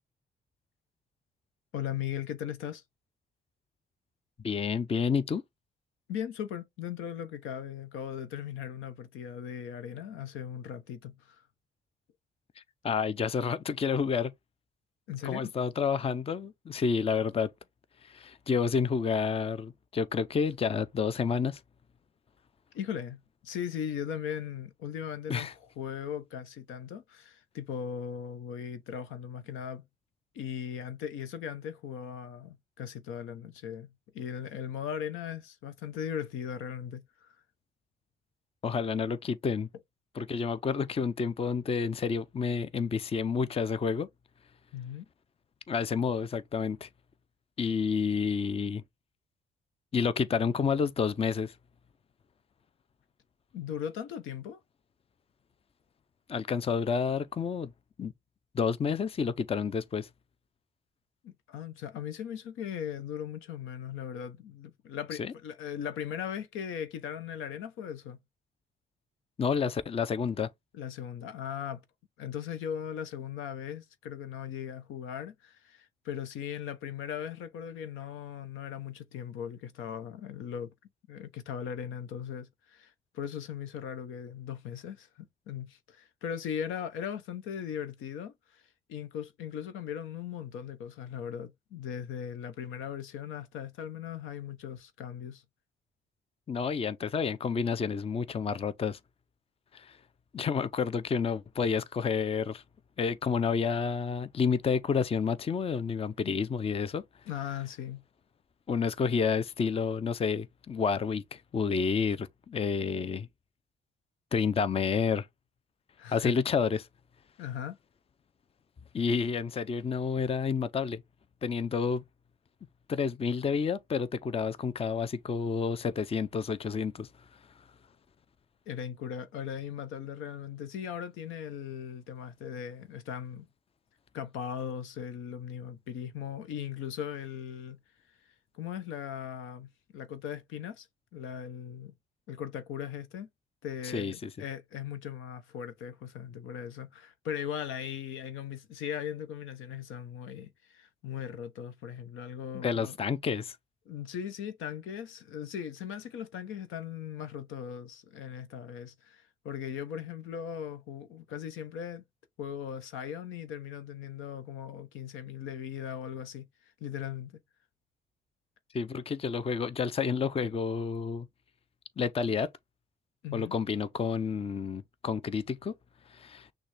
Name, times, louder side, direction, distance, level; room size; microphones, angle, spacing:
voice 1, 1.7-2.8 6.1-11.4 15.1-15.5 22.7-29.8 30.3-37.3 44.7-45.1 53.5-54.6 61.2-68.2 70.7-71.8 72.2-80.7 81.1-88.6 88.9-95.4 107.3-108.0 116.0-116.4 117.4-117.8 128.7-133.5 134.1-137.8 138.5-140.9 141.1-141.9 142.3-143.3 143.6-153.0 153.9-162.0 162.4-166.5 166.8-167.3 173.2-173.5, left 9 dB, 90° left, 0.8 m, -38 dB
voice 2, 4.4-5.4 12.6-14.3 15.2-17.5 18.0-21.6 25.3-25.5 38.6-39.7 40.1-44.1 45.7-46.9 47.6-48.8 49.9-51.5 56.3-57.7 58.0-58.1 58.5-60.1 65.2-65.3 69.4-70.5 96.5-99.0 99.7-100.0 100.3-102.6 103.0-107.0 108.7-113.3 114.3-115.3 116.1-116.9 118.9-121.0 121.4-122.0 122.9-127.1 143.9-144.3 152.5-153.6 168.7-171.3 172.0-172.5 173.3-175.7 176.1-176.5, left 6 dB, 30° left, 0.5 m, -29 dB
6.2 x 2.3 x 3.3 m
cardioid pair, 90°, 20 cm